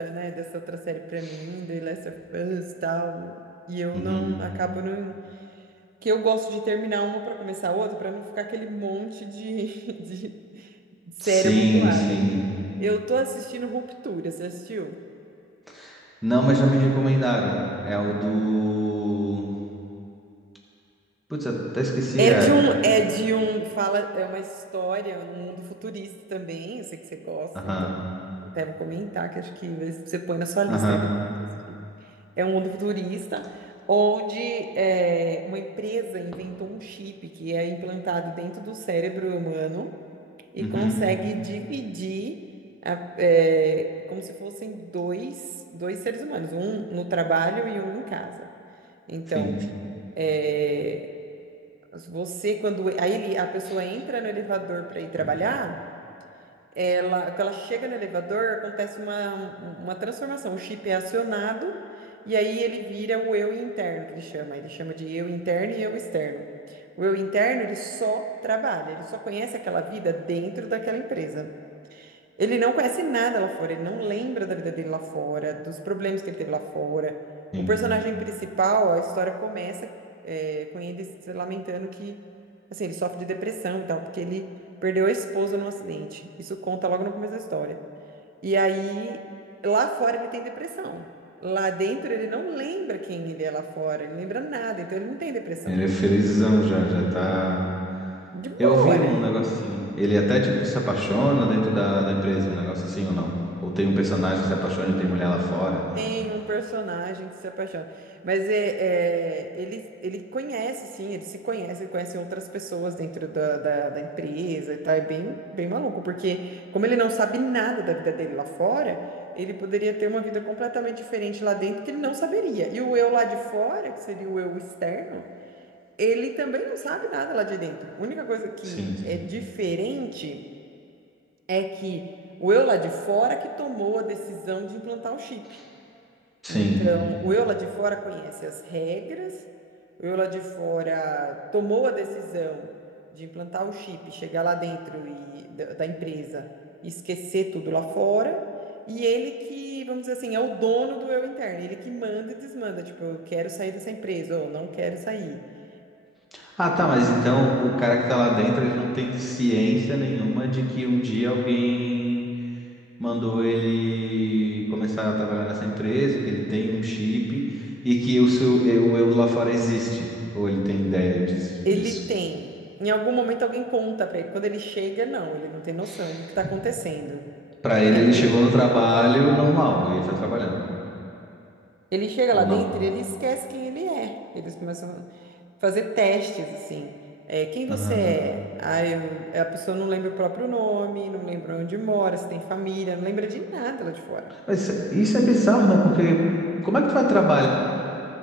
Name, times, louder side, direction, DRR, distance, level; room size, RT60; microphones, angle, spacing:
voice 1, 0.0-3.4 3.7-5.2 6.0-10.6 11.2-12.2 12.8-15.0 22.2-28.0 28.5-31.1 31.7-31.8 32.4-33.5 33.9-39.9 40.5-42.4 42.8-45.4 45.7-48.5 49.1-49.6 50.2-51.1 51.9-55.8 56.8-61.8 62.3-66.5 67.0-71.5 71.9-72.1 72.4-77.2 77.6-79.9 80.2-82.2 82.7-84.5 84.8-87.8 88.4-89.2 89.6-91.1 91.4-95.8 98.3-99.2 105.9-107.9 108.2-119.0 119.4-125.3 126.0-130.4 131.5-132.1 132.4-135.6 136.5-139.4 140.0-142.7 143.1-146.5 146.8-148.4 148.9-155.4 171.6-172.5 172.8-177.3 177.9-178.3 181.9-185.0 185.6-187.0 187.3-194.3, right 3 dB, 45° right, 9 dB, 0.5 m, -27 dB
voice 2, 3.9-4.3 11.2-12.4 15.7-16.0 16.2-19.5 21.3-22.5 27.5-27.9 30.7-31.0 40.6-40.9 49.3-49.5 77.5-77.7 95.7-97.7 98.6-103.3 103.6-105.8 128.8-129.0 136.4-136.8 156.3-162.3 163.0-167.4 167.8-170.1 170.3-172.0 175.9-176.2 177.6-180.6 182.3-182.6 187.7-188.0 194.5-196.2 196.6-197.5, equal, ahead, -4 dB, 1.7 m, -22 dB
19.5 x 6.8 x 4.4 m, 2.6 s
head